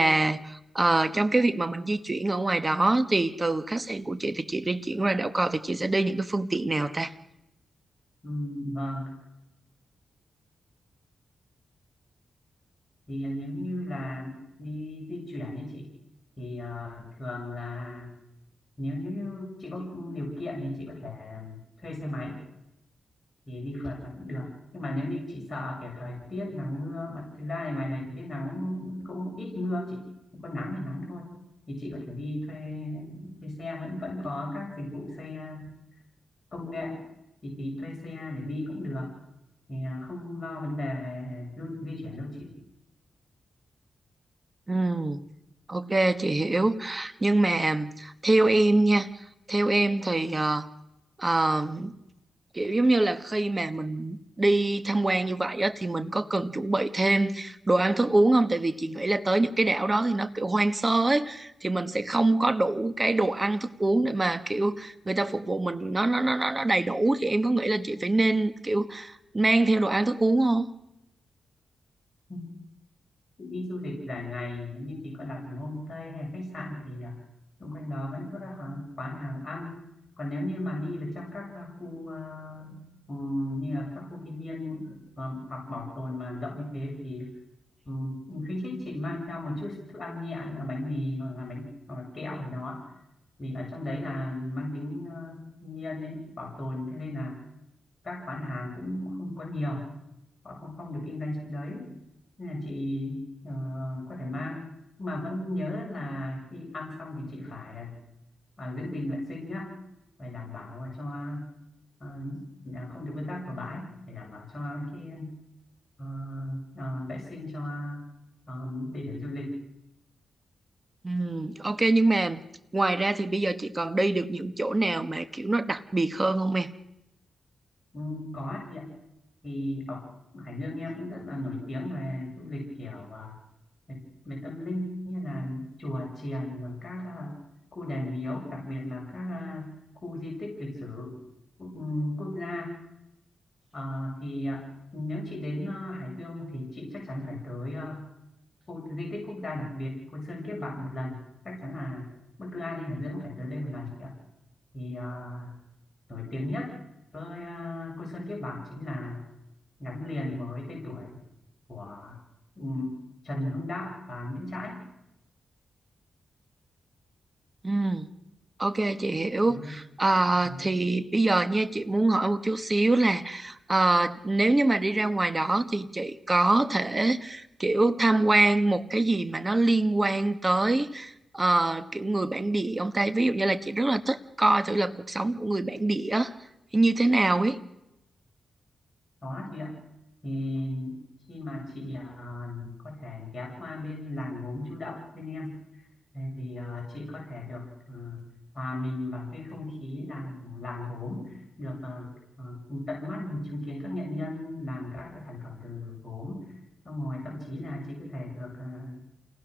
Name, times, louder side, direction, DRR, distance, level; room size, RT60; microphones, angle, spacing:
voice 1, 0.0-7.1 44.7-45.2 45.7-49.1 49.5-50.7 51.2-51.9 52.5-70.7 121.0-122.4 122.7-126.7 167.6-168.1 168.6-186.3 186.7-187.6, right 2 dB, 25° right, 10 dB, 1.4 m, -25 dB
voice 2, 8.2-9.1 13.1-15.9 16.4-18.1 18.8-22.4 23.5-30.0 30.3-31.3 31.7-35.7 36.5-37.0 37.4-39.1 39.7-42.5 72.3-72.5 73.4-77.2 77.6-79.8 80.2-82.8 83.1-87.3 87.9-92.8 93.4-97.4 98.0-99.9 100.4-101.9 102.4-104.7 105.0-108.0 108.6-109.7 110.2-111.4 112.0-115.3 116.0-118.0 118.5-119.5 127.9-128.9 129.4-130.0 130.3-133.4 133.9-137.4 137.7-139.7 140.0-141.1 141.6-142.7 143.7-144.7 144.9-148.0 148.7-152.1 152.4-154.1 154.7-155.6 156.1-156.7 157.1-159.2 159.8-161.2 161.7-162.2 162.6-163.0 163.2-164.8 169.5-169.8 170.4-170.7 189.2-189.7 190.2-191.0 191.3-195.6 196.1-198.3 198.5-206.5 206.9-209.0, left 1 dB, 35° left, -2 dB, 7.2 m, -35 dB
28.5 x 19.0 x 6.3 m, 0.88 s
cardioid pair, 90°, 0 cm